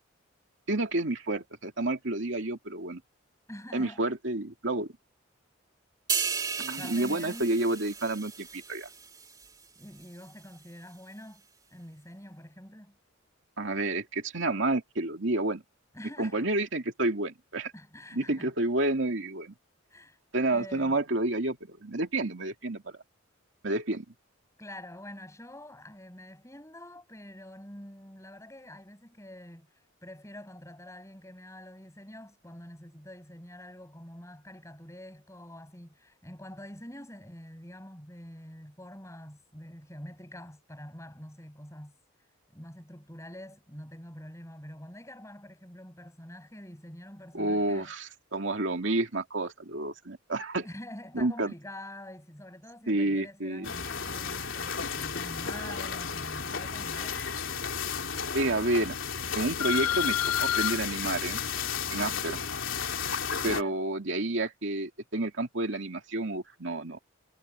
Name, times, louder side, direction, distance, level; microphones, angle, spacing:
voice 1, 0.7-3.0 3.7-4.9 6.6-8.9 13.6-15.6 16.2-17.7 18.1-19.5 20.3-23.0 23.6-24.1 47.3-50.7 51.1-51.5 52.9-53.7 58.3-58.9 59.3-61.5 61.9-62.4 63.4-67.0, right 2 dB, 60° right, 2.6 m, -30 dB
voice 2, 3.5-4.1 6.8-7.6 9.8-11.4 11.7-13.0 15.9-16.5 17.7-18.5 19.9-20.2 20.5-21.0 24.6-29.7 30.0-42.0 42.5-47.9 50.6-57.2 61.9-62.2 63.4-63.7, left 1 dB, 15° left, 8.0 m, -46 dB
sound 1, 6.1-9.6 10.0-10.2, right 6 dB, 20° right, 3.3 m, -35 dB
sound 2, 53.6-63.6, left 7 dB, 70° left, 3.4 m, -32 dB
head